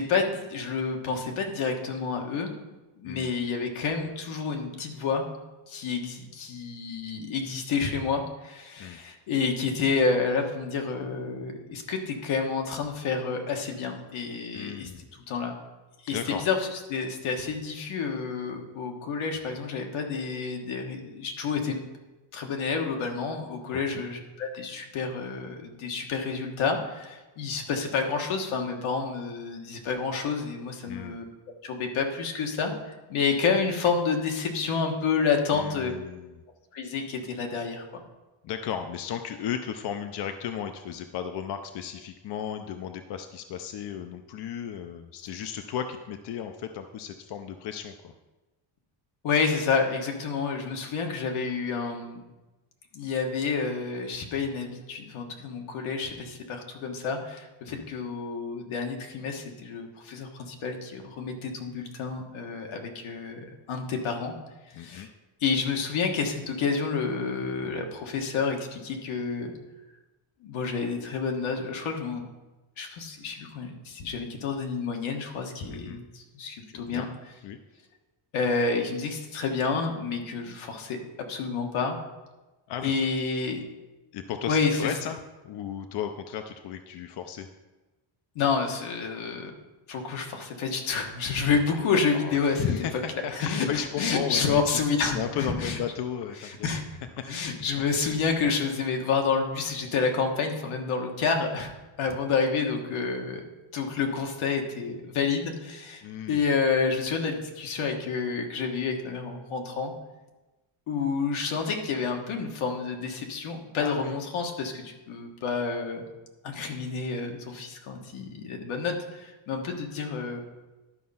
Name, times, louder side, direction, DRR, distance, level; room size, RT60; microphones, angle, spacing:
voice 1, 0.0-2.5 3.0-5.3 5.7-14.9 15.3-15.5 16.0-16.6 16.9-21.8 22.3-31.2 31.6-32.7 33.1-35.9 36.7-38.0 49.2-52.2 52.9-64.3 64.8-65.1 65.4-69.5 70.4-72.2 72.8-77.0 78.3-81.0 81.3-82.0 82.8-83.6 84.5-84.9 88.3-89.5 89.9-92.6 93.3-93.7 94.0-95.8 96.4-96.8 97.3-101.7 102.0-103.4 103.7-106.0 106.3-109.9 110.9-116.0 116.4-120.4, left 5 dB, 85° left, 3 dB, 1.6 m, -29 dB
voice 2, 14.5-15.0 16.1-16.4 23.7-23.8 30.8-31.2 35.5-36.3 38.4-48.1 57.6-57.9 64.7-65.1 75.7-76.0 76.7-77.1 77.4-77.6 82.7-82.9 84.1-85.2 85.4-87.5 91.5-91.9 92.1-94.8 95.1-96.7 97.2-98.1 106.0-106.4 113.8-114.1, left 9 dB, 60° left, 7 dB, 0.6 m, -35 dB
11.5 x 5.3 x 5.6 m, 1.1 s
cardioid pair, 165°, 47 cm